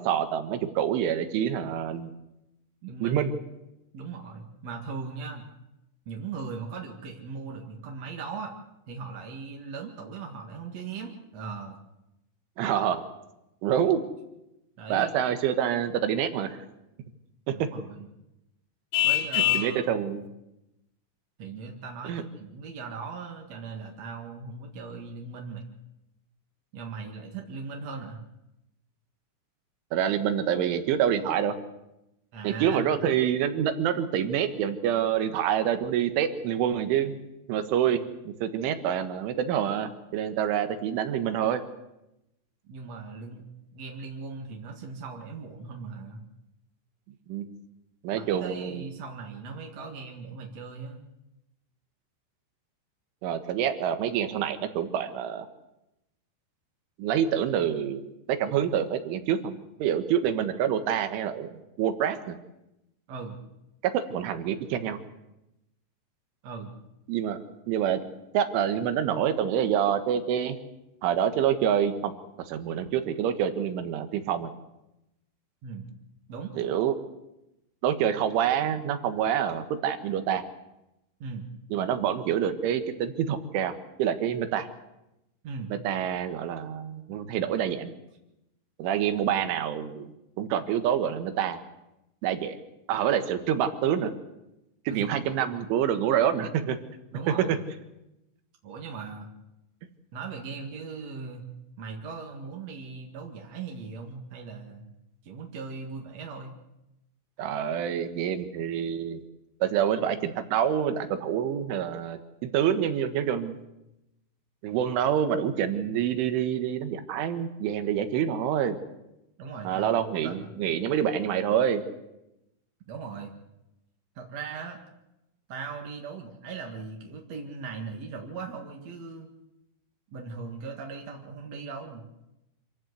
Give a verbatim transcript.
Sò tầm mấy chục củ về để chiến thằng Liên Minh. Minh. Đúng rồi, mà thường nha, những người mà có điều kiện mua được những con máy đó á, thì họ lại lớn tuổi mà họ lại không chơi game. Ờ, Ờ, đúng. Bảo đấy, sao hồi xưa ta ta, ta đi net mà. đúng rồi. Với ờ, Đi net chơi thân. thì như tao nói trước những lý do đó cho nên là tao không có chơi Liên Minh mày. Nhưng mà mày lại thích Liên Minh hơn à? Thật ra Liên Minh là tại vì ngày trước đâu có điện thoại đâu. Ngày trước mà À, đôi khi nó nó, nó tiệm net dành cho điện thoại tao cũng đi test Liên Quân rồi chứ. Nhưng mà xui, ngày xưa tiệm net toàn là máy tính thôi à. Cho nên tao ra tao chỉ đánh Liên Minh thôi. nhưng mà liên, game Liên Quân thì nó sinh sau đẻ muộn hơn mà. Ừ. Nói Mãi chung tới sau này nó mới có game để mà chơi á. rồi cảm giác là mấy game sau này nó cũng toàn là lấy ý tưởng từ lấy cảm hứng từ mấy tựa game trước không. Ví dụ trước đây mình là có Dota hay là Warcraft này. Ừ, Cách thức vận hành game y chang nhau. ừ, Nhưng mà nhưng mà chắc là Liên Minh nó nổi tôi nghĩ là do cái cái hồi đó cái lối chơi không thật sự mười năm trước thì cái lối chơi của Liên Minh là tiên phong rồi. ừ, đúng. Kiểu lối chơi không quá nó không quá ờ, phức tạp như Dota, Ừ, nhưng mà nó vẫn giữ được cái cái tính chiến thuật cao với lại cái meta ừ, meta gọi là nó thay đổi đa dạng. Thật ra game MOBA nào cũng còn cái yếu tố gọi là meta đa dạng ở với lại sự trưng bày tướng nữa, kinh nghiệm hai trăm năm của đội ngũ Riot nữa. đúng rồi. Ủa nhưng mà nói về game chứ mày có muốn đi đấu giải hay gì không? Hay là chỉ muốn chơi vui vẻ thôi? Trời ơi, game thì tại sao mới phải trình thách đấu với đại cầu thủ hay là chiến tướng giống như giống như Liên Quân đâu mà đủ trình đi đi đi đi đánh giải game để giải trí thôi. Đúng rồi, À, lâu thì lâu thật, nghiện nghiện với mấy đứa bạn như mày thôi. đúng rồi. Thật ra á, tao đi đấu giải là vì kiểu team này nỉ rủ quá thôi chứ bình thường kêu tao đi tao cũng không đi đâu.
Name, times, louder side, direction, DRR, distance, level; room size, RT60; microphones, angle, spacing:
voice 1, 0.0-2.1 3.0-3.3 12.6-13.0 13.6-14.0 14.9-16.6 19.5-20.2 22.1-22.2 29.9-31.5 32.4-37.2 37.5-41.6 47.3-47.5 48.0-48.8 53.2-55.5 57.0-59.6 59.8-62.4 63.8-65.0 67.1-67.4 67.7-68.0 68.3-70.6 71.0-72.1 72.5-74.5 76.6-77.0 77.8-80.4 81.7-83.7 84.0-84.7 85.8-87.9 88.8-90.1 90.4-91.6 92.2-92.6 92.9-94.1 94.9-96.8 97.5-97.6 107.4-109.2 109.6-113.6 114.6-118.8 119.7-121.8, right 9 dB, 80° right, 8 dB, 3.9 m, -27 dB
voice 2, 2.8-3.2 3.9-5.5 6.1-8.5 8.9-11.8 14.8-15.1 17.5-18.1 19.0-20.0 21.4-25.7 26.7-28.2 32.3-33.0 42.6-43.4 43.7-46.2 48.1-51.1 63.1-63.4 66.4-66.7 75.6-75.9 76.3-76.5 81.2-81.4 85.4-85.7 94.9-95.0 97.1-97.6 98.6-99.3 100.1-101.4 101.8-104.9 105.2-106.5 119.4-119.9 120.2-120.4 122.9-123.3 124.2-124.8 125.5-129.3 130.1-132.1, right 5 dB, 50° right, 1 dB, 2.1 m, -39 dB
Vehicle horn car horn honking, 18.9-19.8, left 12 dB, 75° left, 2.9 m, -24 dB
26.5 x 15.5 x 8.1 m, 0.92 s
omnidirectional pair, 5.6 m